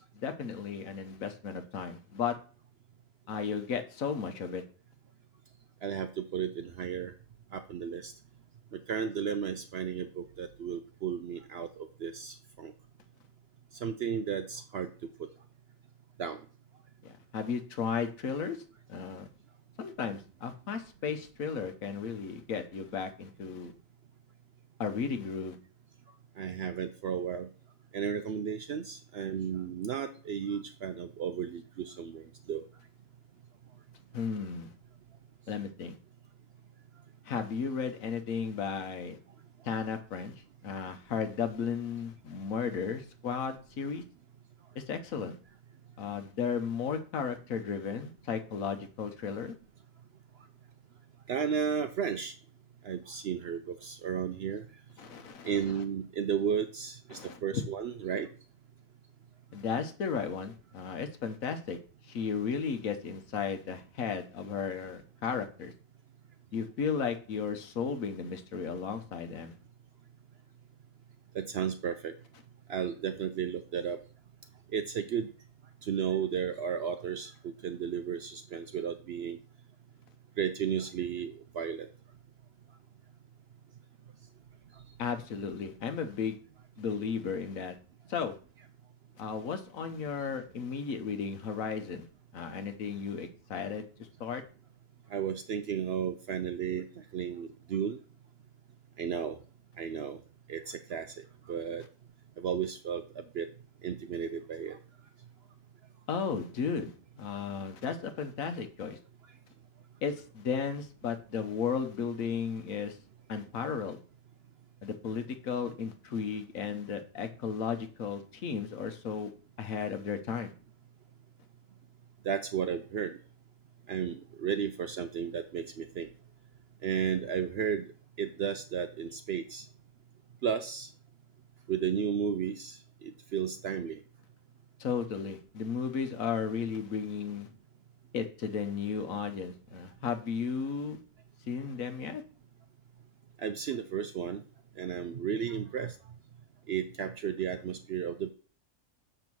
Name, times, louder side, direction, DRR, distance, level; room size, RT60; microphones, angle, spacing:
voice 1, 0.1-2.4 3.3-4.6 17.0-18.6 18.9-19.3 19.8-23.7 24.8-25.6 34.1-34.7 35.5-36.0 37.2-39.2 39.6-40.3 40.6-44.0 44.7-45.4 46.0-49.5 55.0-55.6 57.1-57.6 59.5-61.8 62.1-65.7 66.5-69.6 85.0-86.4 86.8-87.8 88.1-88.3 89.2-92.1 92.3-94.4 106.1-109.0 110.0-113.0 113.3-114.0 114.8-119.3 119.6-120.5 134.8-137.5 138.1-141.0 141.5-142.2, left 6 dB, 75° left, 8 dB, 1.3 m, -34 dB
voice 2, 5.8-7.1 7.5-8.1 8.7-12.7 13.8-15.1 16.2-16.4 26.4-27.5 27.9-32.6 51.3-52.3 52.8-54.6 55.4-58.3 71.3-72.1 72.7-74.0 74.7-75.3 75.8-79.4 80.4-81.9 95.1-96.9 97.1-98.0 99.0-99.4 99.8-100.2 100.5-101.9 102.4-103.5 103.8-104.8 122.2-123.2 123.9-126.1 126.8-127.8 128.2-129.6 130.4-130.9 131.7-132.8 133.0-134.0 143.4-144.4 144.8-146.0 146.7-148.3, right 8 dB, 65° right, 8 dB, 0.6 m, -34 dB
7.0 x 3.5 x 6.1 m, 0.39 s
omnidirectional pair, 1.5 m